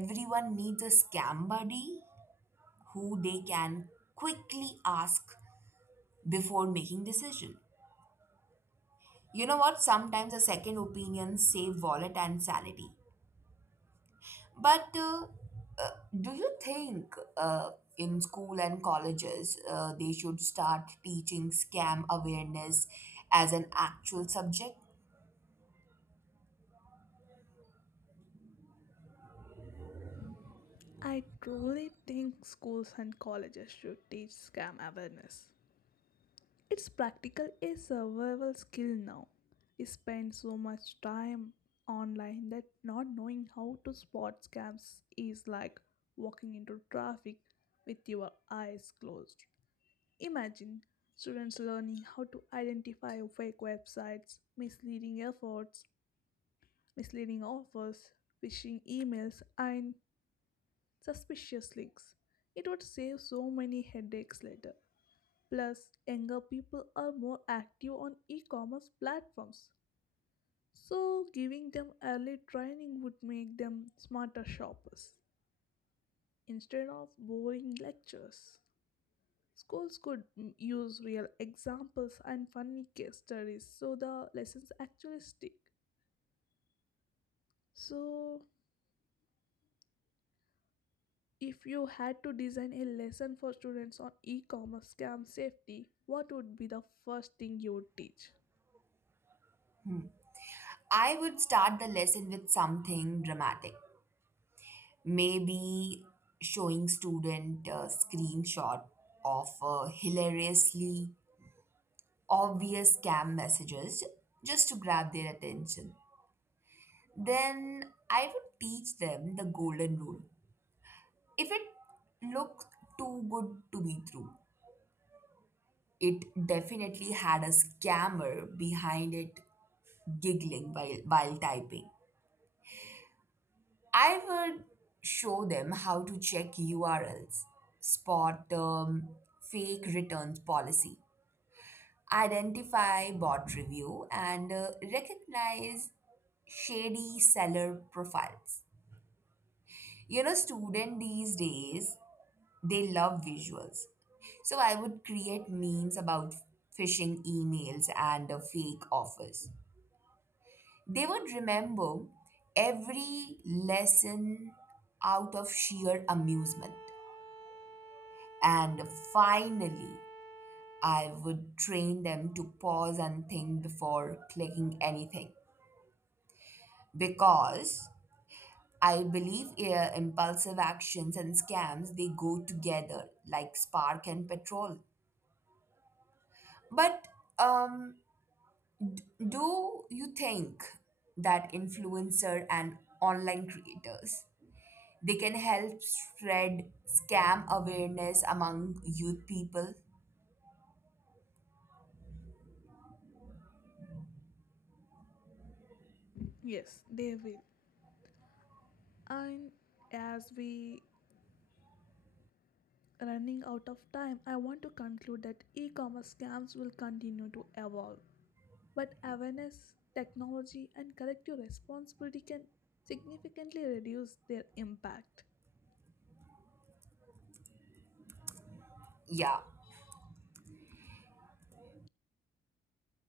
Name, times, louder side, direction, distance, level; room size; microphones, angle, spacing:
voice 1, 0.0-2.3 2.9-3.9 4.2-5.4 6.2-7.6 9.0-12.9 14.2-24.7 29.2-30.6 30.9-31.0 99.8-100.1 100.4-103.9 104.6-106.1 106.4-108.9 109.2-111.1 112.3-114.1 114.4-115.9 117.2-120.3 120.8-121.0 121.4-121.8 122.2-122.7 122.9-124.4 124.6-124.7 126.0-129.3 130.1-131.9 132.6-133.1 133.9-134.6 135.0-137.3 137.8-139.2 139.5-141.0 141.6-145.9 146.5-148.4 149.7-152.2 152.6-153.9 154.2-156.4 156.8-159.5 160.5-160.6 160.9-162.1 162.6-164.7 165.0-166.8 167.0-167.1 168.4-170.0 170.8-175.3 176.4-177.9 178.3-178.5 178.8-184.8 186.4-188.0 188.8-190.8 191.2-194.2 194.6-199.8 202.1-202.3 202.8-203.0 203.2-203.4 203.8-204.2 205.4-205.5 228.2-230.0 230.5-231.0 231.6-231.9, right 4 dB, 10° right, 0.4 m, -33 dB
voice 2, 31.0-35.5 36.7-39.2 39.8-41.5 41.9-45.7 46.2-47.3 47.9-49.2 50.2-50.8 51.2-55.8 57.0-58.1 58.4-60.0 61.0-62.1 62.6-64.7 65.5-69.7 70.8-75.1 76.5-78.6 79.7-85.5 87.8-88.4 91.4-98.3 206.1-207.4 209.1-209.5 209.9-210.8 213.0-218.1 218.8-222.5 222.9-225.0, left 9 dB, 50° left, 0.5 m, -41 dB
Bowed string instrument, 166.1-171.2, right 2 dB, 65° right, 2.6 m, -51 dB
14.0 x 5.2 x 4.0 m
cardioid pair, 90°, 20 cm